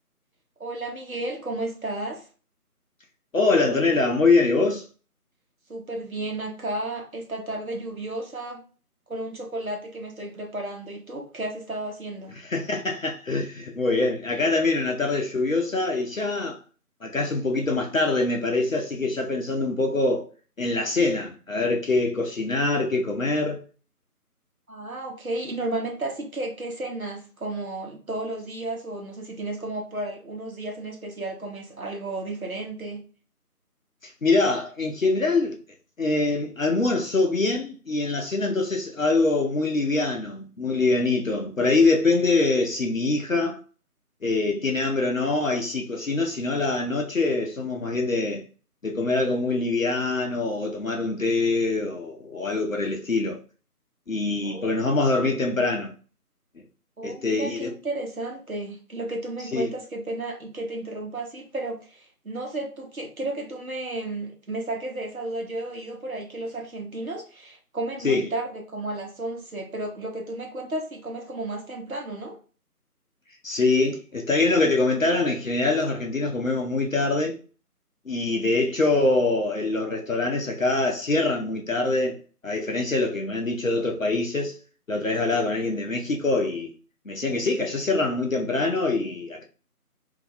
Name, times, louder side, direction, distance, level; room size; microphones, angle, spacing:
voice 1, 0.6-2.2 5.7-8.6 9.1-12.3 24.7-33.0 54.4-55.0 57.0-72.4, right 2 dB, 65° right, 0.9 m, -33 dB
voice 2, 3.3-4.8 12.4-16.6 17.0-20.3 20.6-23.6 34.0-35.6 36.0-43.6 44.2-48.5 48.8-53.4 54.1-55.9 57.0-57.7 59.5-59.7 68.0-68.3 73.4-77.4 78.1-82.2 82.4-84.5 84.9-86.7 87.1-89.4, left 3 dB, 60° left, 0.6 m, -24 dB
2.6 x 2.1 x 3.9 m
figure-of-eight pair, 165°, 46 cm